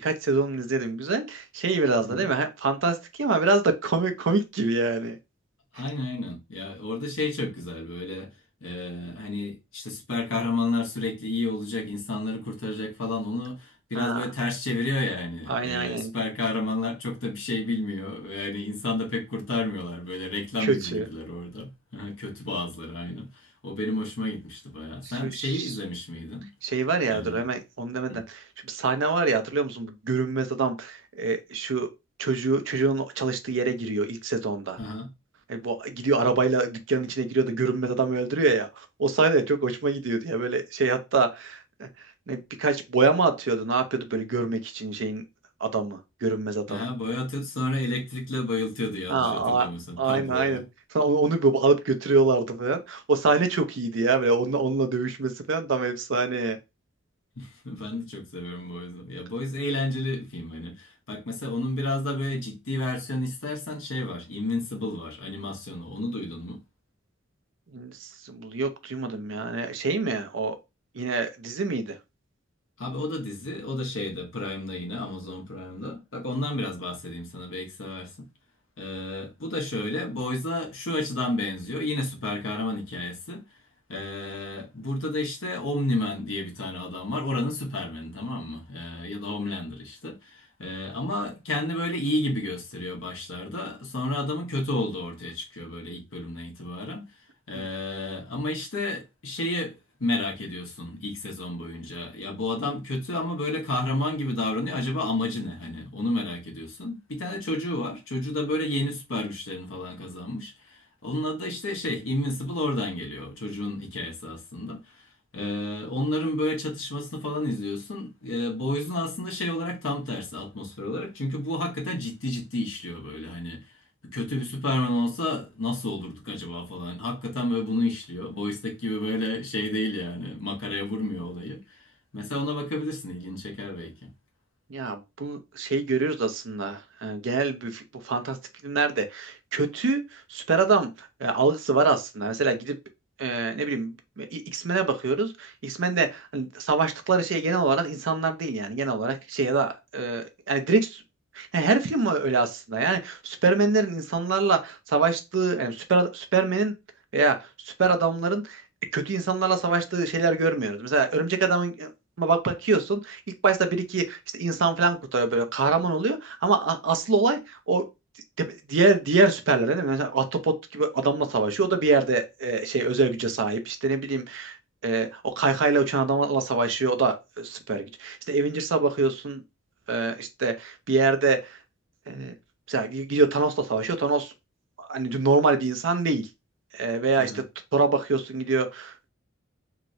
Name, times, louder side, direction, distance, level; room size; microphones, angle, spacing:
voice 1, 0.0-5.2 13.9-14.2 15.5-16.1 20.6-21.1 25.0-25.7 26.6-31.9 32.2-34.8 35.5-41.9 42.3-45.2 45.6-46.9 49.1-49.7 50.0-50.6 50.9-56.6 67.7-70.6 70.9-72.0 97.5-97.7 134.7-138.4 138.6-142.8 143.2-151.0 151.3-156.7 157.1-158.6 158.9-161.9 162.2-167.8 168.4-174.6 174.8-179.4 179.9-181.6 182.1-182.3 182.7-184.3 184.8-186.3 186.7-187.4 187.7-189.1, right 4 dB, 65° right, 0.6 m, -25 dB
voice 2, 5.7-8.3 8.6-26.5 27.1-27.4 28.1-28.2 34.8-35.1 46.7-50.6 57.4-66.6 72.8-78.3 78.8-83.5 83.9-97.1 97.5-115.0 115.3-123.6 124.1-131.8 132.1-134.1 187.2-187.4, left 2 dB, 80° left, 1.0 m, -31 dB
3.1 x 2.9 x 2.6 m
head